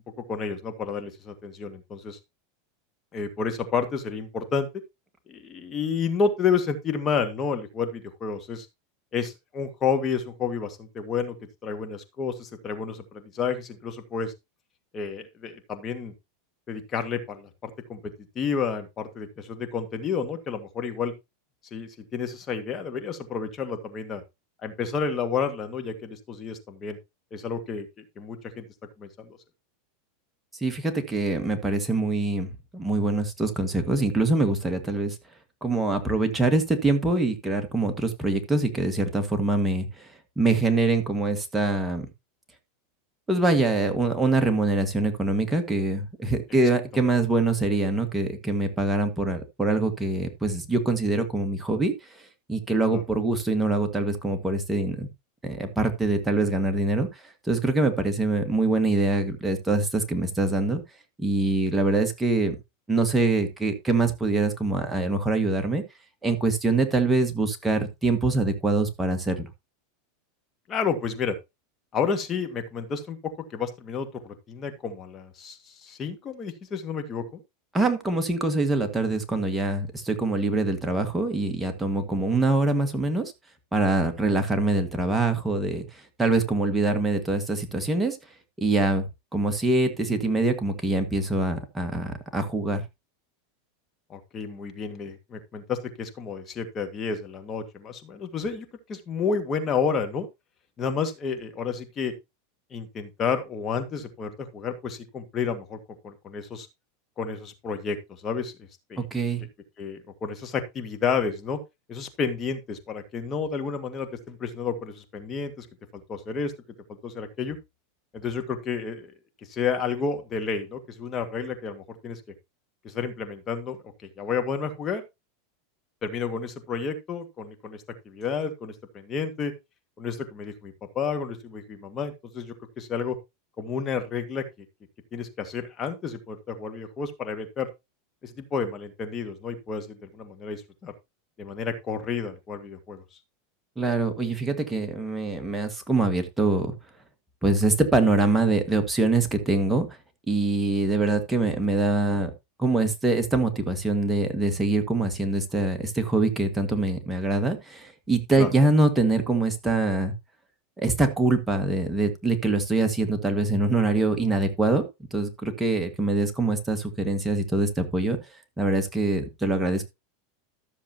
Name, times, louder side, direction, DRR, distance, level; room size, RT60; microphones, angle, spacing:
voice 1, 0.3-2.2 3.1-4.7 5.3-8.7 9.1-11.4 11.6-14.3 14.9-16.1 16.7-21.1 21.7-24.2 24.6-27.0 27.3-27.9 28.2-28.7 29.0-29.3 52.9-53.0 70.7-71.3 71.9-73.2 73.5-77.4 94.1-100.3 100.8-102.1 102.7-105.8 106.0-106.7 107.2-109.1 109.8-111.6 111.9-115.7 115.9-116.5 117.0-117.6 118.1-119.1 119.5-122.2 122.8-123.8 124.2-125.0 126.0-129.5 130.0-133.2 133.6-134.4 135.1-137.7 138.2-140.9 141.4-143.0 158.4-158.5, left 5 dB, 30° left, 6 dB, 2.0 m, -30 dB
voice 2, 30.6-35.2 35.6-40.1 40.4-42.1 43.3-51.9 52.5-55.1 55.4-57.1 57.5-60.8 61.2-62.6 62.9-65.8 66.2-69.5 77.7-83.3 83.7-88.2 88.6-92.8 109.0-109.4 143.8-146.7 147.4-149.9 150.3-152.3 152.6-160.1 160.8-164.9 165.1-168.2 168.6-169.8, right 2 dB, 10° right, 5 dB, 1.8 m, -24 dB
13.5 x 7.1 x 3.0 m, 0.23 s
hypercardioid pair, 115°, 0 cm